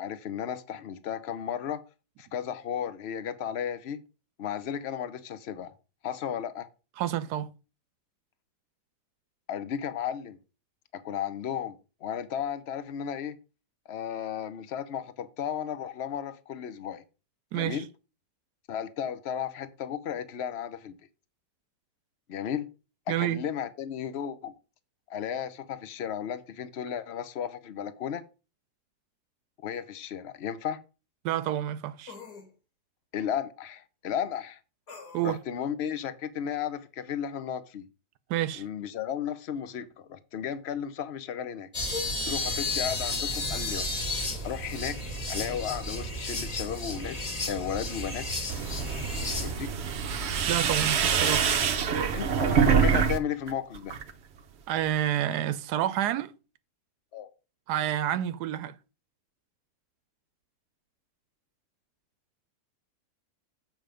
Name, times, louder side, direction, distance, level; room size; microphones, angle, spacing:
voice 1, 0.0-1.8 2.2-4.0 4.4-5.7 6.0-6.7 9.5-10.4 10.9-13.4 13.9-17.0 17.5-17.9 18.7-20.9 22.3-22.7 23.1-24.5 25.1-28.2 29.6-30.8 33.1-34.6 35.2-37.9 38.6-41.7 42.2-43.9 44.4-45.0 45.3-47.2 47.5-48.3 49.4-49.7 52.1-53.9 57.1-57.3, left 9 dB, 55° left, 0.8 m, -34 dB
voice 2, 7.0-7.5 17.5-17.8 23.1-23.4 31.2-32.1 35.1-35.4 38.3-38.6 50.5-51.5 54.7-56.3 57.7-58.7, right 12 dB, 80° right, 1.1 m, -29 dB
sound 1, 29.7-29.8 32.1-32.5 34.9-35.4, left 5 dB, 80° left, 2.7 m, -45 dB
sound 2, 41.7-49.5, left 2 dB, 25° left, 1.5 m, -32 dB
sound 3, 48.5-53.2 53.5-54.1, right 6 dB, 55° right, 0.8 m, -25 dB
7.4 x 5.5 x 5.0 m
omnidirectional pair, 1.7 m